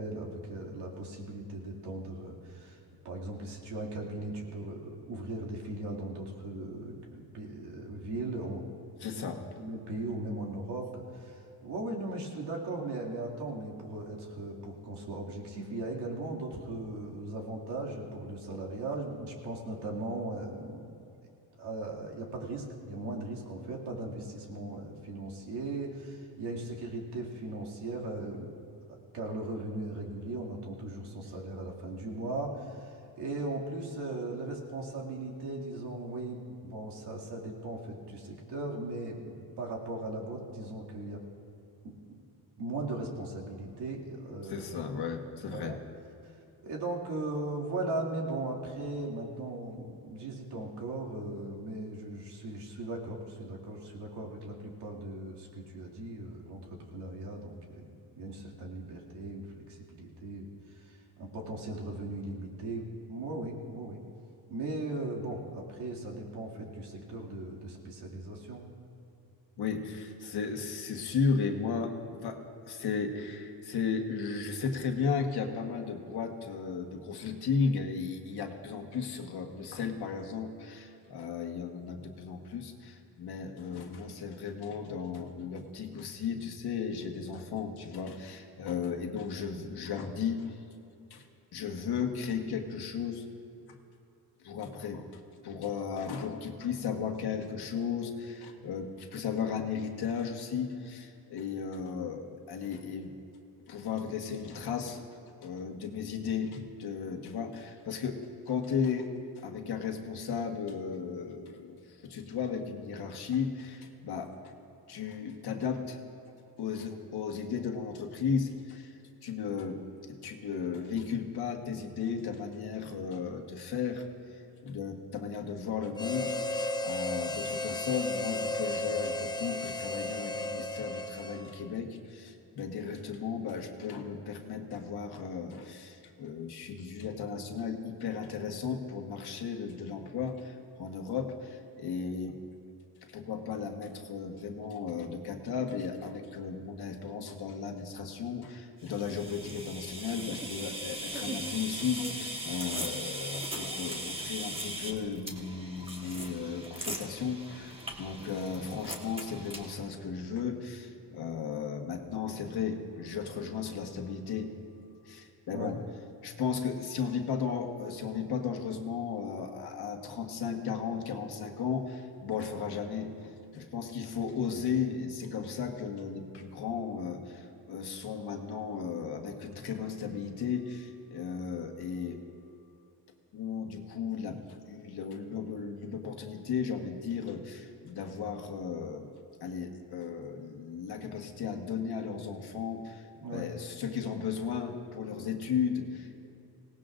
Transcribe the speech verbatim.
Avec la possibilité d'étendre, par exemple, si tu as un cabinet, tu peux ouvrir des filiales dans d'autres villes, c'est ça, dans le pays ou même en Europe. Oui, oui, non, mais je suis d'accord, mais, mais attends, mais pour être, pour qu'on soit objectif, il y a également d'autres avantages pour le salariat. Je pense notamment, euh, euh, il n'y a pas de risque, il y a moins de risques en fait, pas d'investissement euh, financier, il y a une sécurité financière. Euh, car le revenu est régulier, on attend toujours son salaire à la fin du mois. Et en plus, euh, les responsabilités, disons, oui, bon, ça, ça dépend en fait du secteur, mais par rapport à la boîte, disons qu'il y a moins de responsabilités. Euh, c'est ça, ouais, c'est vrai. Et donc, euh, voilà, mais bon, après, maintenant, j'hésite encore, euh, mais je, je suis, je suis d'accord, je suis d'accord, je suis d'accord avec la plupart de ce que tu as dit, euh, l'entrepreneuriat, donc... Il y a une certaine liberté, une flexibilité, un potentiel de revenu limité. Moi, oui, moi, oui. Mais euh, bon, après, ça dépend en fait du secteur de, de spécialisation. Oui, c'est c'est sûr. Et moi, enfin, c'est, c'est, je sais très bien qu'il y a pas mal de boîtes euh, de consulting. Et il y a de plus en plus sur euh, Bruxelles, par exemple. Euh, il y en a de plus en plus. Mais euh, moi, c'est vraiment dans l'optique aussi. Tu sais, j'ai des enfants, tu vois. Euh, et donc, je, je leur dis, je veux créer quelque chose pour après, pour, euh, pour qu'ils puissent avoir quelque chose, euh, qu'ils puissent avoir un héritage aussi. Et, euh, allez, et pouvoir laisser une trace euh, de mes idées, de, tu vois. Parce que quand tu es avec un responsable... Euh, toi avec une hiérarchie, bah, tu t'adaptes aux, aux idées de mon entreprise, tu ne, tu ne véhicules pas tes idées, ta manière euh, de faire, de, ta manière de voir le monde à d'autres personnes. Moi, vu que je voyage beaucoup, que je travaille dans le ministère du Travail au Québec, bah, directement, bah, je peux me permettre d'avoir euh, euh, une vue internationale hyper intéressante pour le marché de, de l'emploi en Europe. Et pourquoi pas la mettre vraiment de catable, et avec mon expérience dans l'administration, dans la géopolitique internationale, bah, je peux être un appui aussi euh, pour montrer un petit peu mes euh, compétences. Donc euh, franchement, c'est vraiment ça ce que je veux. Euh, maintenant, c'est vrai, je te rejoins sur la stabilité. Mais bon, je pense que si on ne vit pas dans, si on vit pas dangereusement euh, à trente-cinq, quarante, quarante-cinq ans, bon, on ne le fera jamais. Je pense qu'il faut oser, c'est comme ça que les plus grands euh, sont maintenant euh, avec une très bonne stabilité euh, et ont du coup l'opportunité, j'ai envie de dire, d'avoir euh, allez, euh, la capacité à donner à leurs enfants ouais. euh, ce qu'ils ont besoin pour leurs études.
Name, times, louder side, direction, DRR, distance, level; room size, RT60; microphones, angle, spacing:
voice 1, 0.0-2.8 3.0-8.6 9.0-9.2 9.6-20.9 21.6-28.5 28.9-41.2 41.8-42.2 42.6-44.7 45.5-45.8 46.2-46.3 46.6-57.8 58.2-64.0 64.5-68.6 165.5-165.7 193.1-193.5, right 2 dB, 90° right, -1 dB, 2.5 m, -38 dB
voice 2, 9.0-9.6 44.4-45.8 69.6-90.6 91.1-91.2 91.5-93.2 93.7-93.8 94.4-95.1 95.4-103.1 103.7-105.0 105.4-114.5 114.9-116.0 116.6-119.8 120.1-124.0 124.3-142.4 143.0-164.5 165.0-165.8 166.2-182.2 183.3-189.1 189.4-196.3, left 6 dB, 70° left, 3 dB, 1.4 m, -35 dB
Harmonica, 126.0-131.7, left 2 dB, 10° left, 0.4 m, -34 dB
sound 1, 148.9-159.7, right 1 dB, 15° right, 1.3 m, -39 dB
25.5 x 18.0 x 2.6 m, 2.7 s
wide cardioid pair, 155°, 40 cm